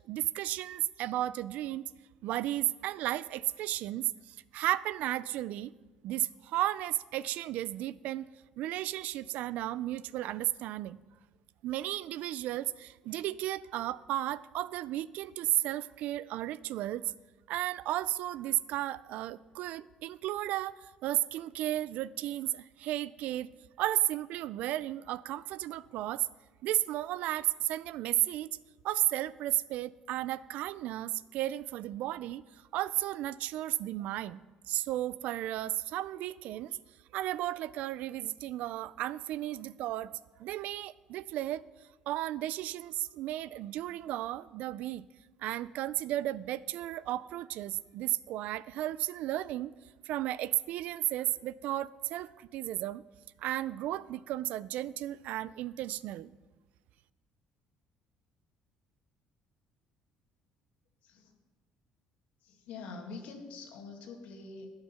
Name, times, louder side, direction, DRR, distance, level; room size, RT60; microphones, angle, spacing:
voice 1, 0.1-1.8 2.2-5.7 6.0-8.3 8.6-11.0 11.6-17.1 17.5-23.5 23.8-26.3 26.6-28.5 28.8-32.4 32.7-34.4 34.7-36.8 37.1-40.1 40.4-41.6 42.1-45.1 45.4-49.7 50.0-53.0 53.4-56.3, right 14 dB, 75° right, 19 dB, 0.4 m, -34 dB
voice 2, 61.0-61.4 62.4-64.7, left 4 dB, 80° left, 3 dB, 2.0 m, -45 dB
11.5 x 8.9 x 5.7 m, 1.3 s
cardioid pair, 100°, 3 cm